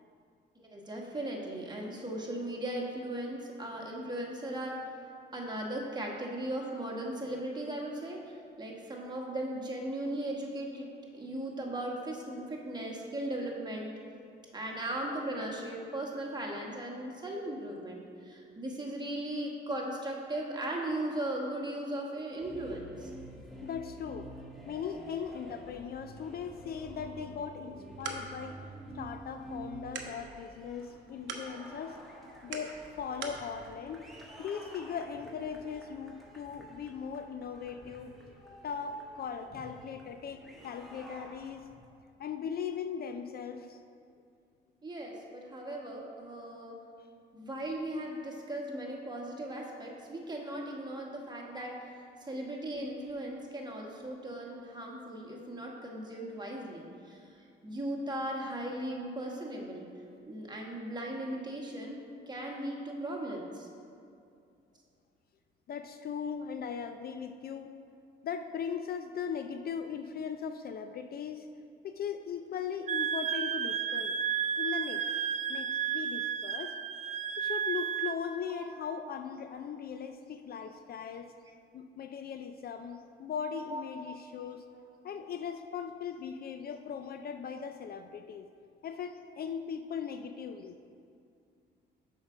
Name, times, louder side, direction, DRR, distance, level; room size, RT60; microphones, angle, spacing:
voice 1, 0.6-4.9 5.3-14.0 14.5-23.1 44.8-46.8 47.3-57.2 57.6-59.9 60.3-63.7 83.7-83.8 84.7-84.8, right 1 dB, 20° right, -1 dB, 1.3 m, -38 dB
sound 1, 22.3-41.9, right 1 dB, ahead, 1.4 m, -50 dB
voice 2, 23.6-24.3 24.7-28.6 28.9-32.0 32.4-34.0 34.4-38.2 38.6-41.7 42.2-43.8 53.7-53.8 65.7-67.7 68.2-71.5 71.8-74.2 74.6-75.0 75.5-76.7 77.4-81.3 81.7-84.6 85.0-88.5 88.8-90.8, left 7 dB, 50° left, 8 dB, 0.4 m, -39 dB
sound 2, 27.6-33.5, right 5 dB, 65° right, 0.8 m, -45 dB
Wind instrument woodwind instrument, 72.9-78.2, right 8 dB, 35° right, 0.4 m, -32 dB
6.3 x 4.8 x 6.1 m, 2.4 s
cardioid pair, 90°, 20 cm